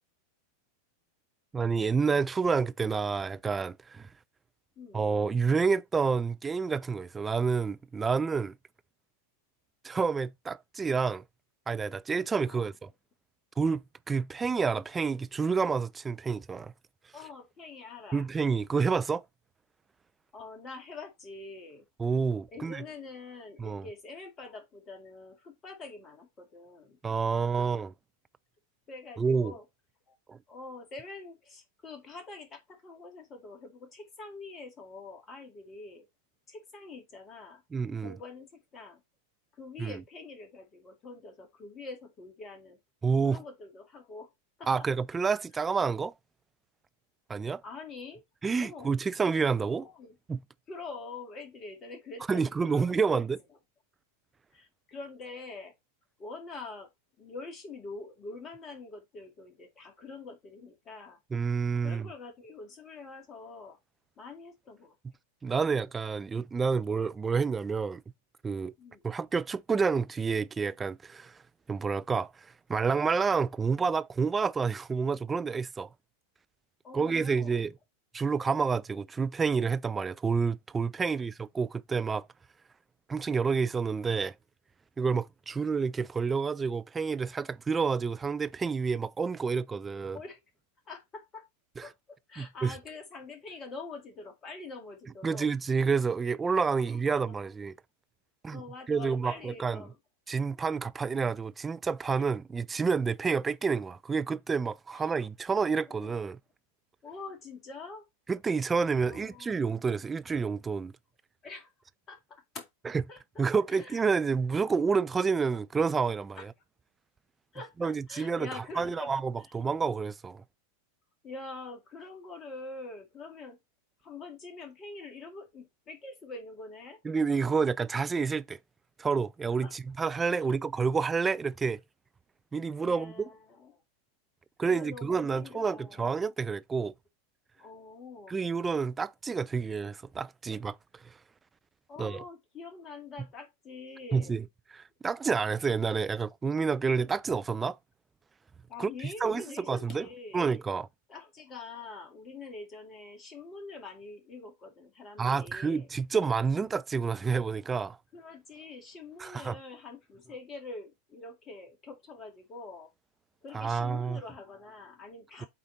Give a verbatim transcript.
아니, 옛날 초등학교 때 나 약간, 어, 유행했던 게임 같은 거 있어. 나는, 나는 처음에 딱지랑, 아니다, 아니다. 제일 처음에 그거였어. 돌, 그 팽이 알아? 팽이. 이렇게 줄 감아서 치는 팽이 있잖아. 어, 팽이 알아. 돌팽이. 그거 해봤어? 어, 나 해봤지. 오, 근데, 예전에는 뭐, 이게 세면바닥보다는 흙바닥이 많았거든. 아, 오, 그래가지고, 어, 세면, 그 바닥이 딱딱한 곳에서도 해보고, 책상 위에서 아이들이, 책상이 있잖아. 응, 응, 공부하는 책상. 그 위에 응. 팽이를 가지고 던져서 그 위에서 돌게 하는 오, 그런 것들도 하고. 아, 그 약간 플라스틱 자그마한 거? 아니야? 아니, 그걸 어, 책상 위에 한다고? 그럼 애들이 예전에 아니, 그거 너무 그랬다니까. 위험한데? 그런데 워낙 열심히 노, 놀 만한 것들도 이제 다 그런 것들이니까 그런 음, 걸 가지고 연습을 해와서 많이 했던 것 같아. 나는 약간, 요, 나는 뭘, 뭘 했냐면, 그, 음. 학교 축구장 뒤에 이렇게 약간, 좀 뭐랄까, 말랑말랑한 공바닥? 공바닥도 아니고 뭔가 좀 그런 데가 있어. 거기서 어, 이제 줄로 감아가지고 줄팽이를 했단 말이야. 돌, 돌팽이도 있었고, 그때 막 엄청 여러 개 있었는데, 이걸 막 줄을 이렇게 벌려가지고 팽이를 살짝 들어가지고 상대 팽이 위에 막 얹고 이랬거든. 뭘, 아, 그래서 상대편이가 넘어지도록, 빨리 그치, 넘어지도록. 그치. 그래서 이게 올라가는 게 유리하단 말이지. 어, 그래가지고 맞아. 막 빨리, 약간 어, 진판, 가판 이래가지고 진짜 판은 이 지면 내 팽이가 뺏기는 거야. 그게 그때 막 하나 이천 원 이랬거든. 오, 진짜? 그때 이천 원이면 어, 일주일 용돈이었어, 일주일 용돈. 그거 뺏기면 이제 무조건 울음 터지는 그런 상황이란 말이야. 그럼 이제 지면은 야, 가판이라고 그러면, 하고 막 도망가고 그랬어. 야, 그런 거를, 그러면 한 번 찌면 팽이를 잃어버, 뺏길 수가 있는 거네? 근데 이거 약간 자신 있을 때 서로 야 우리 진판 할래? 우리 거 걸고 할래? 이렇게 미리 물어보고 야, 그래 야, 이제 너무 그건 난 웃긴다. 초등학교 저학년 때 그랬고 그 어, 이후로는 딱지가 되기 위해서 딱지 막 어, 어, 기억난다, 딱지. 그치 딱지는 안 했어 옛날에 약간 국민학교 이럴 때 딱지는 없었나? 그럼 아니, 비슷한 거 우리도 있었을 것 같은데? 있었지. 그러니까 딱지가, 우리는 예전에 신문을 많이 읽었거든, 아 그 사람들이. 직접 만든 딱지구나 생각해보니까 그렇지, 신문을 한 두세 개를 이렇게 겹쳐가지고, 그렇게 신문으로 아 하거나, 아니면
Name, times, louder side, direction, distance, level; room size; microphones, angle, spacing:
voice 1, 1.5-4.1 4.9-8.5 9.8-11.2 11.7-12.9 13.6-16.7 18.1-19.2 22.0-22.8 23.6-23.8 27.0-27.9 29.2-29.5 30.3-30.4 37.7-38.1 39.8-39.9 43.0-43.4 44.7-46.1 47.3-47.6 48.4-49.8 50.3-50.4 52.3-53.4 61.3-62.1 65.4-68.0 68.4-68.7 69.0-71.3 71.7-72.3 72.7-75.9 76.9-77.7 78.1-82.3 83.1-84.3 85.0-90.2 91.8-91.9 92.4-92.7 95.2-97.7 98.4-98.6 98.9-99.8 100.3-106.4 108.3-110.9 112.9-113.0 113.4-116.5 117.8-120.4 127.1-128.6 129.0-131.8 132.5-133.2 134.6-136.9 138.3-140.8 142.0-142.2 144.1-144.4 144.7-147.8 148.8-150.1 150.3-150.9 155.2-158.0 159.2-159.6 163.5-164.2, right 5 dB, 15° right, 0.4 m, -29 dB
voice 2, 17.1-18.3 20.3-21.8 22.5-27.0 27.6-27.7 28.9-29.6 30.1-30.2 30.5-36.1 36.5-37.6 38.0-39.0 39.5-42.8 43.2-44.3 44.6-44.7 47.6-48.2 48.6-50.1 50.7-53.2 54.5-55.8 56.2-56.9 57.2-61.2 61.8-63.8 64.2-65.0 68.8-69.0 76.8-77.6 81.0-81.3 90.1-90.4 90.9-91.5 91.8-95.5 96.7-97.4 98.5-100.0 104.9-105.2 105.9-106.1 107.0-108.0 109.1-109.9 111.4-111.7 112.1-112.7 113.1-114.0 116.3-116.5 117.5-119.1 119.4-119.5 121.2-123.6 124.0-127.0 129.6-129.7 132.8-133.8 134.6-136.1 137.6-138.4 141.9-144.3 148.7-150.6 151.1-155.9 158.1-162.9 163.4-165.5, left 3 dB, 25° left, 2.2 m, -45 dB
8.3 x 3.8 x 4.1 m
figure-of-eight pair, 90°, 0 cm